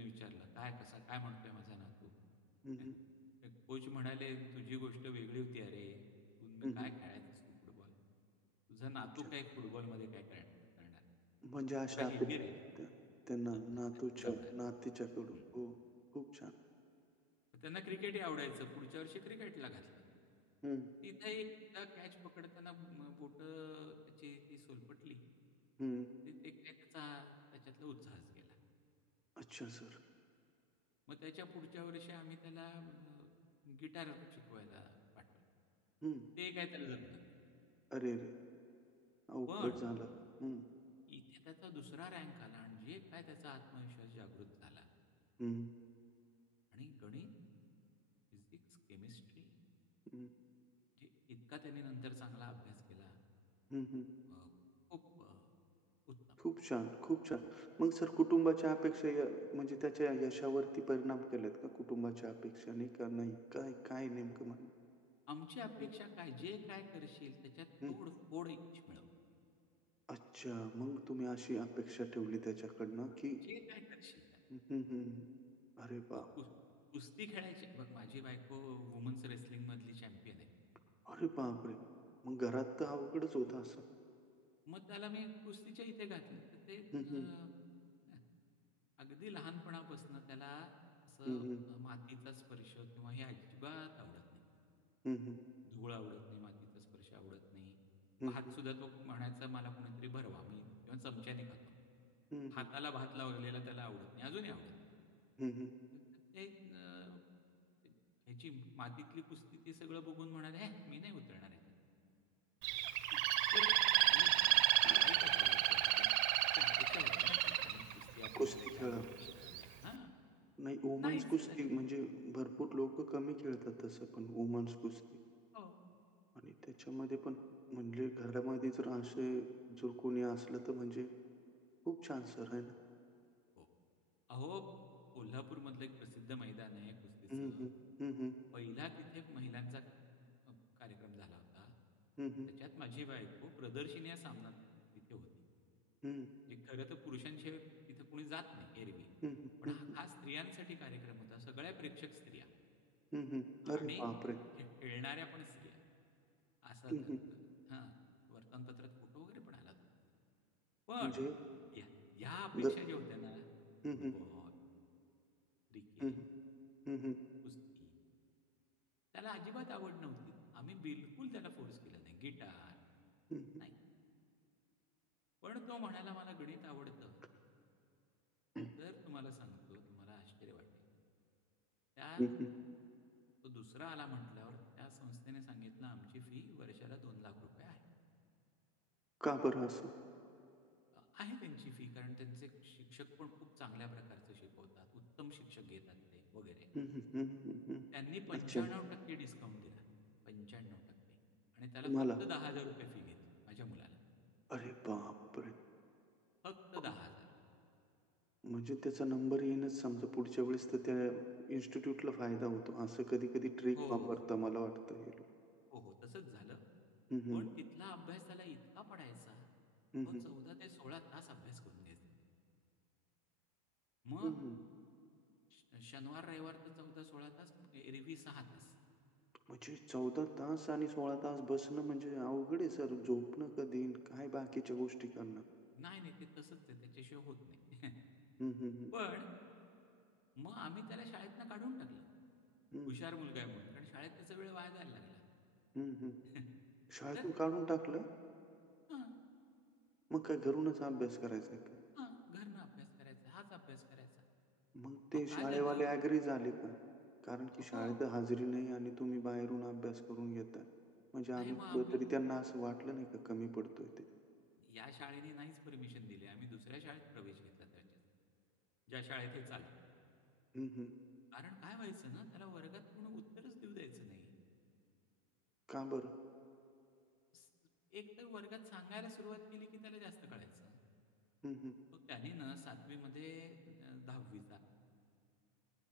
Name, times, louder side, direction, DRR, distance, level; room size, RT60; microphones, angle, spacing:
voice 1, 0.0-2.1 2.8-2.9 3.4-7.2 7.6-7.9 8.7-10.5 10.8-11.0 11.9-12.5 14.2-14.5 15.3-15.4 17.5-20.0 21.0-21.4 21.7-25.2 26.2-28.5 31.1-33.3 33.6-35.2 36.4-37.2 39.5-39.8 41.1-44.9 46.7-47.3 48.3-48.6 48.9-49.6 51.0-53.2 54.3-54.5 54.9-55.5 56.1-56.2 65.3-68.6 68.9-69.0 73.4-74.2 76.1-76.5 76.9-80.5 84.7-87.5 88.1-88.2 89.0-90.7 91.1-94.2 95.6-97.8 98.2-101.6 102.5-104.7 105.9-106.0 106.3-107.2 107.8-107.9 108.3-111.6 113.1-113.7 114.0-116.1 116.5-120.1 121.0-121.7 125.5-125.8 133.6-133.7 134.3-134.6 135.1-137.7 138.5-139.8 140.5-141.7 142.6-144.5 145.1-145.3 146.5-147.6 147.9-149.1 149.6-152.5 153.6-155.7 156.6-157.3 157.7-157.9 158.3-159.7 160.9-161.2 161.7-163.5 163.9-164.5 165.7-166.1 167.4-167.9 169.1-172.7 173.6-173.7 175.4-177.2 178.8-180.6 182.0-182.3 183.4-187.8 190.9-196.7 197.9-199.8 200.3-200.8 201.5-201.9 202.2-203.2 203.5-204.0 206.4-207.3 213.7-214.2 215.7-216.6 217.3-219.5 220.0-222.0 224.0-224.3 225.5-228.7 235.7-238.0 238.9-239.3 240.4-242.0 242.9-245.2 246.3-246.4 247.1-247.3 248.9-249.2 251.9-254.1 255.1-255.9 257.6-258.0 261.3-262.0 264.6-267.8 268.9-269.7 271.3-274.3 277.3-277.5 277.9-280.8 282.1-284.6, left 5 dB, 60° left, 6 dB, 1.1 m, -50 dB
voice 2, 2.6-3.0 6.6-6.9 11.4-12.1 13.3-15.8 16.1-16.5 20.6-20.9 25.8-26.1 29.4-30.0 36.0-36.3 37.9-38.3 39.3-40.1 40.4-40.6 45.4-45.7 50.1-50.3 53.7-54.1 56.4-64.7 65.8-65.9 67.8-68.0 70.1-73.4 74.5-75.2 75.8-76.3 81.1-81.8 82.2-83.8 86.9-87.3 91.2-91.6 95.0-95.4 98.2-98.5 102.3-102.6 105.4-105.7 114.8-115.0 118.4-119.0 120.6-125.0 126.4-126.5 126.8-127.4 127.7-129.5 129.8-131.1 131.9-132.7 137.3-137.7 138.0-138.3 142.2-142.5 146.0-146.3 149.2-149.4 149.7-149.8 153.1-154.4 156.9-157.2 161.0-161.3 162.5-162.8 163.8-164.1 166.0-166.2 166.9-167.2 173.3-173.6 178.6-178.7 182.2-182.5 189.2-189.8 196.7-197.8 198.5-198.7 201.8-202.2 204.5-205.5 208.4-211.2 211.5-215.1 217.1-217.4 219.9-220.2 224.2-224.5 229.5-235.4 238.4-238.9 242.7-242.9 245.7-246.2 246.9-248.1 250.1-251.5 254.7-256.8 257.2-260.7 261.1-264.0 270.5-270.9 275.7-276.1 281.4-281.7, right 1 dB, ahead, 6 dB, 0.4 m, -41 dB
Bird, 112.6-118.7 119.3-119.6, right 15 dB, 50° right, 0.6 m, -32 dB
20.0 x 9.4 x 4.4 m, 2.5 s
supercardioid pair, 150°, 21 cm